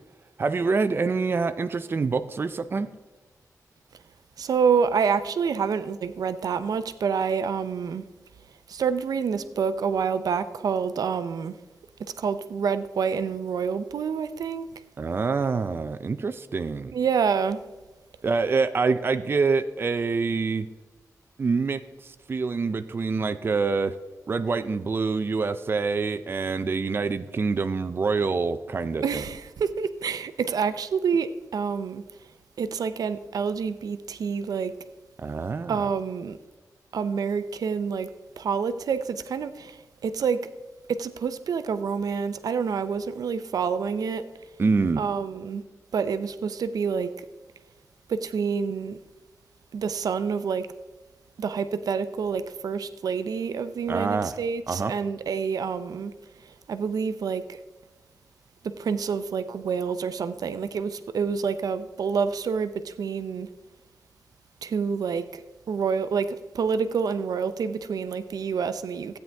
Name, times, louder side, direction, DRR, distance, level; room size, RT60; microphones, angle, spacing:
voice 1, 0.4-2.9 15.0-16.9 18.2-20.7 21.4-23.9 24.3-29.2 35.2-35.8 44.6-45.0 53.9-54.4 54.7-54.9, right 4 dB, 35° right, 10 dB, 0.4 m, -26 dB
voice 2, 4.4-8.0 8.7-11.6 12.0-14.7 16.9-17.6 29.0-32.0 32.6-34.7 35.7-36.4 36.9-38.1 38.4-40.4 40.9-44.2 45.0-45.6 45.9-47.1 48.1-49.0 49.7-50.7 51.4-56.1 56.4-57.6 58.6-63.5 64.6-69.2, right 6 dB, 85° right, 12 dB, 0.6 m, -27 dB
15.0 x 9.1 x 3.4 m, 1.2 s
wide cardioid pair, 135°, 6 cm